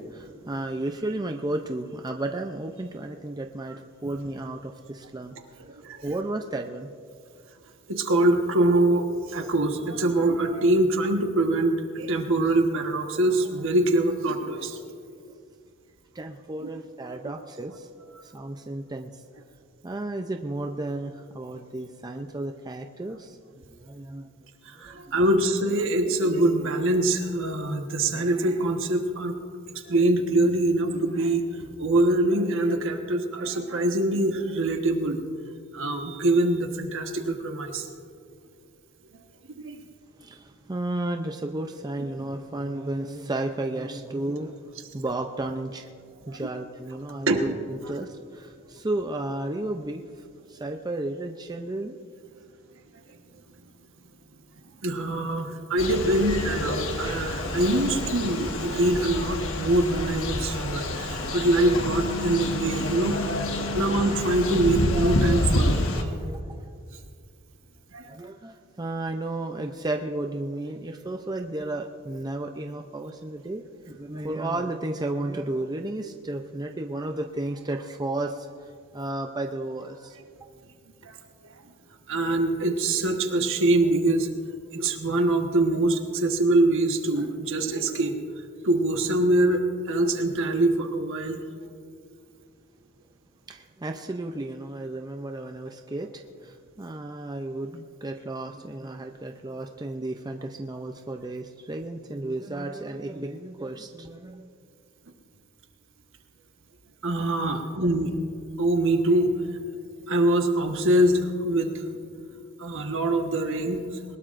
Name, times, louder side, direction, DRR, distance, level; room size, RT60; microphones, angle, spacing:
voice 1, 0.0-5.3 6.0-6.9 16.1-17.9 18.2-19.2 19.8-23.4 23.7-24.3 24.9-25.2 40.2-44.6 44.9-50.0 50.5-52.0 63.5-64.0 66.1-66.7 68.1-78.5 78.9-80.2 93.5-104.5, right 2 dB, 20° right, 4 dB, 0.5 m, -33 dB
voice 2, 7.9-14.8 16.6-16.7 24.6-29.3 29.7-35.2 35.7-37.9 39.1-39.2 39.5-39.8 46.3-46.5 47.3-47.4 54.8-63.3 63.7-65.8 66.1-66.2 67.9-68.2 81.0-81.2 82.1-84.3 84.7-88.1 88.6-91.4 107.0-108.1 108.6-109.5 110.0-112.0 112.6-113.9, right 1 dB, 65° right, 4 dB, 1.3 m, -24 dB
sound 1, 55.8-66.0, left 1 dB, 65° left, 1.5 m, -28 dB
22.0 x 20.0 x 2.6 m, 2.3 s
head